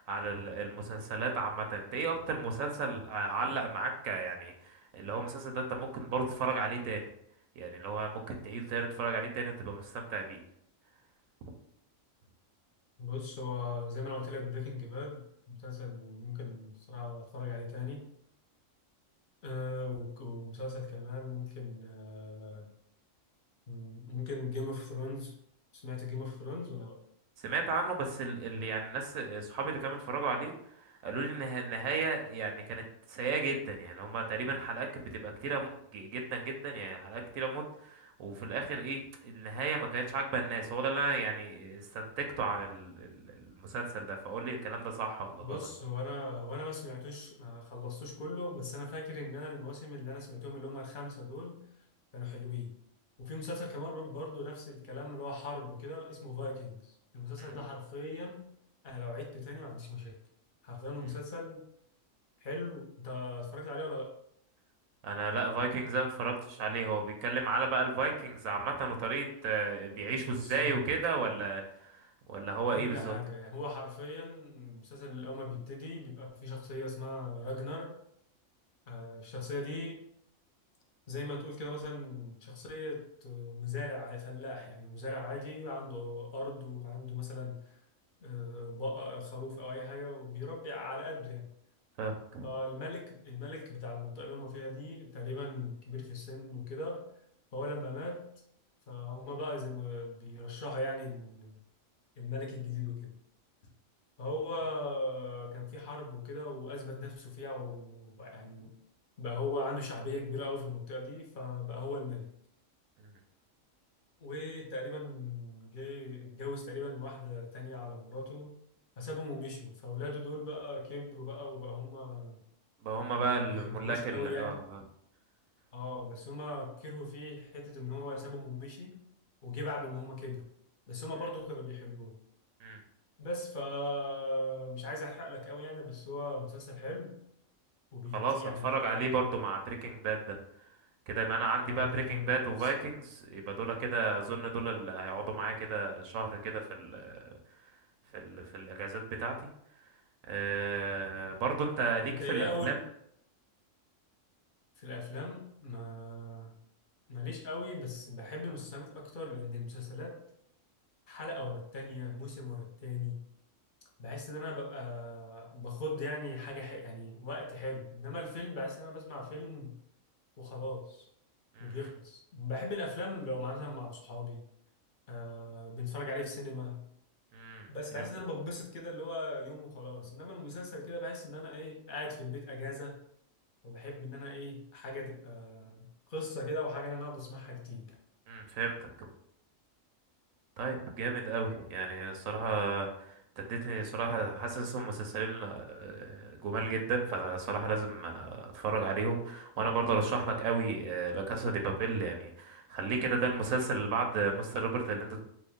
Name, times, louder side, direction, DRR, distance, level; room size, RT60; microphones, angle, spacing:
voice 1, 0.1-7.1 7.6-10.4 27.4-30.5 31.0-32.8 33.1-45.6 57.4-57.5 65.0-71.6 72.3-73.1 92.0-92.5 122.8-124.8 132.6-132.8 138.1-140.4 141.1-147.2 148.1-149.5 150.3-152.7 171.6-171.8 177.3-177.7 188.3-188.9 190.6-205.2, right 4 dB, 90° right, 4 dB, 1.0 m, -34 dB
voice 2, 13.0-15.2 15.5-18.1 19.4-22.7 23.7-25.3 25.7-27.0 45.4-51.6 52.1-52.7 53.2-58.4 58.8-60.2 60.6-61.6 62.4-64.1 70.3-70.8 72.7-77.9 78.9-80.0 81.1-87.8 88.2-91.5 92.4-97.1 97.5-98.2 98.9-101.6 102.2-103.1 104.2-108.7 109.2-112.3 114.2-118.5 119.0-122.4 123.3-124.6 125.7-128.9 129.4-130.4 130.9-132.1 133.2-137.1 137.9-139.5 141.6-142.7 152.1-152.8 154.8-156.5 157.1-160.2 161.1-163.2 164.0-169.8 170.4-171.1 171.6-174.4 175.1-176.8 177.7-183.0 183.6-188.0, left 2 dB, 45° left, 0 dB, 0.8 m, -39 dB
2.9 x 2.6 x 3.5 m, 0.71 s
omnidirectional pair, 1.4 m